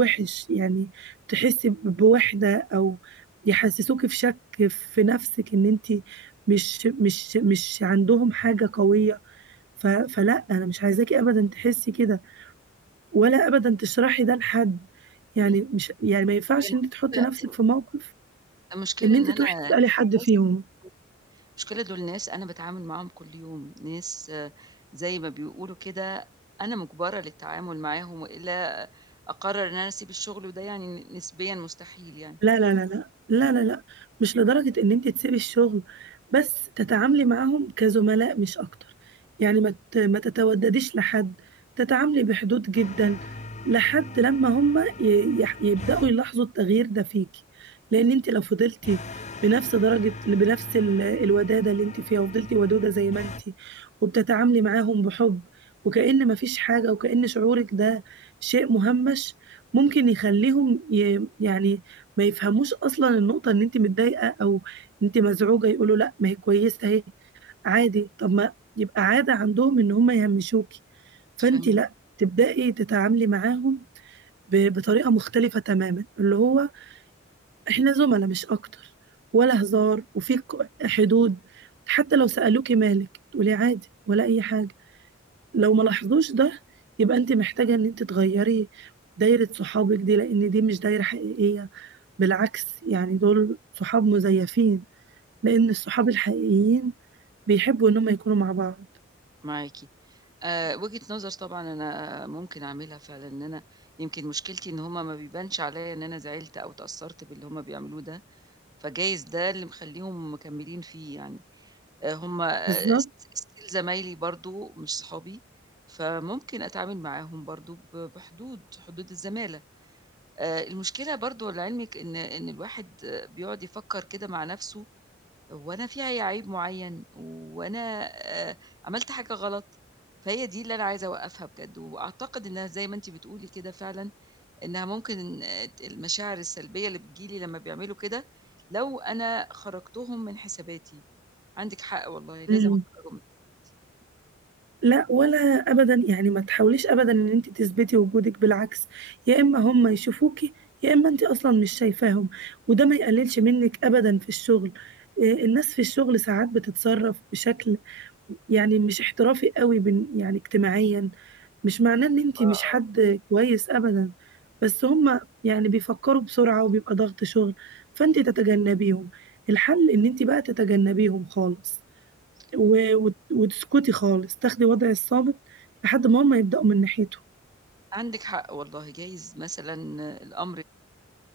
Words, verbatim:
وِحِش، يعني تحسّي ب بوِحدة أو يحسّسوكِ في شَك في نَفْسِك إن أنتِ مش مش مش عندهم حاجة قوية، ف فلأ، أنا مش عايزاكِ أبدًا تحسّي كده، ولا أبدًا تشرحي ده لحد، يعني مش يعني ما ينفعش إن أنتِ تحطّي نَفْسِك في موقِف إن المشكلة إن أنتِ تروحي أنا تسألي حد الناس فيهم. المشكلة دول ناس أنا باتعامل معاهم كل يوم، ناس زي ما بيقولوا كده أنا مُجبرة للتعامل معاهم، وإلا أقرر إن أنا أسيب الشغل وده يعني نسبيًا مستحيل يعني. لا، لا، لا، لأ، لا، لا، لأ، مش لدرجة إن أنتِ تسيبي الشغل، بس تتعاملي معاهم كزملاء مش أكتر، يعني ما ت ما تتودّديش لحد، تتعاملي بحدود جدًا، لحد لمّا هُم ي يح يبدأوا يلاحظوا التغيير ده فيكِ، لإن أنتِ لو فضلتِ بنفس درجة بنفس ال الودادة اللي أنتِ فيها وفضلتِ ودودة زي ما أنتِ، وبتتعاملي معاهم بحُب وكأن ما فيش حاجة وكأن شعورِك ده شيء مُهمّش، ممكن يخلّيهم ي يعني ما يفهموش أصلًا النقطة إن أنتِ متضايقة أو أنتِ مزعوجة، يقولوا لأ ما هي كويسة أهي، عادي، طب ما يبقى عادة عندهم إن هم يهمّشوكِ، فأنتِ صحيح. لأ، تبدئي تتعاملي معاهم ب بطريقة مختلفة تمامًا، اللي هو إحنا زُملا مش أكتر، ولا هزار وفي ق حدود، حتى لو سألوكِ مالِك، تقولي عادي ولا أي حاجة، لو ما لاحظوش ده يبقى أنتِ محتاجة إن أنتِ تغيّري دايرة صحابِك دي، لإن دي مش دايرة حقيقية، بالعكس يعني دول صحاب مزيفين، لإن الصحاب الحقيقيين بيحبوا إن هُم يكونوا مع بعض. معاكِ. آآ وجهة نظر طبعًا أنا ممكن أعملها فعلًا، إن أنا يمكن مشكلتي إن هُم ما بيبانش عليَّ إن أنا زعلت أو اتأثّرت باللي هُم بيعملوه ده، فجايز ده اللي مخلّيهم مكمّلين فيه يعني. آآ هُم س بالضبط. still زمايلي برضه مش صحابي، فممكن أتعامل معاهم برضه ب بحدود، حدود الزمالة. آآ المشكلة برضه لعلمِك إن إن الواحد بيقعد يفكّر كده مع نَفْسه، هو أنا فيّا عيب معيّن، وأنا آآ عملت حاجة غلط؟ فهي دي اللي أنا عايزة أوقّفها بجد، وأعتقد إنها زي ما أنتِ بتقولي كده فعلًا، إنها ممكن ت المشاعر السلبية اللي بتيجي لي لمّا بيعملوا كده، لو أنا خرجتهم من حساباتي. عندِك حق والله لازم إمم. أخرّجهم من حساباتي. لأ، ولا أبدًا يعني ما تحاوليش أبدًا إن أنتِ تثبتي وجودِك، بالعكس، يا إما هُم يشوفوكِ، يا إما أنتِ أصلًا مش شايفاهم، وده ما يقللش منِّك أبدًا في الشغل. آآ الناس في الشغل ساعات بتتصرف بشكل يعني مش احترافي أوي بن يعني اجتماعيًا، مش معناه إن أنتِ آه، مش آه. حد كويس أبدًا، بس هُم يعني بيفكّروا بسرعة وبيبقى ضغط شغل، فأنتِ تتجنبيهم. الحل إن أنتِ بقى تتجنبيهم خالص. و وت وتسكتي خالص، تاخدي وضع الصامت لحد ما هُم يبدأوا من ناحيتهم. عندِك حق والله، جايز مثلًا الأمر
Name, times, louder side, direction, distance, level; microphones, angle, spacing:
voice 1, 0.0-9.4 9.8-12.5 13.1-14.8 15.4-18.1 19.0-20.6 32.4-38.7 39.4-41.3 41.8-43.3 43.6-47.3 47.6-53.3 53.6-55.4 55.8-67.0 67.4-70.8 71.4-71.9 72.2-73.8 74.1-74.2 74.5-77.0 77.7-78.9 79.3-83.8 84.1-84.7 85.5-86.6 87.0-88.9 89.2-94.8 95.4-96.9 97.5-98.8 112.7-113.0 142.5-142.8 144.8-150.5 150.8-164.1 164.6-171.8 172.5-175.6 175.8-177.2, right 5 dB, 60° right, 0.4 m, -22 dB
voice 2, 17.1-17.6 18.7-19.7 20.2-20.3 21.6-26.3 26.6-32.4 71.4-71.8 99.4-108.2 108.8-111.7 112.0-113.1 113.6-115.4 115.9-119.6 120.4-124.9 125.5-129.6 130.2-134.1 134.6-138.3 138.7-141.0 141.6-142.8 143.0-143.2 162.4-162.8 177.9-180.6, right 2 dB, 20° right, 1.8 m, -34 dB
sound 1, 42.7-46.1 48.8-53.4, left 2 dB, 35° left, 2.7 m, -39 dB
head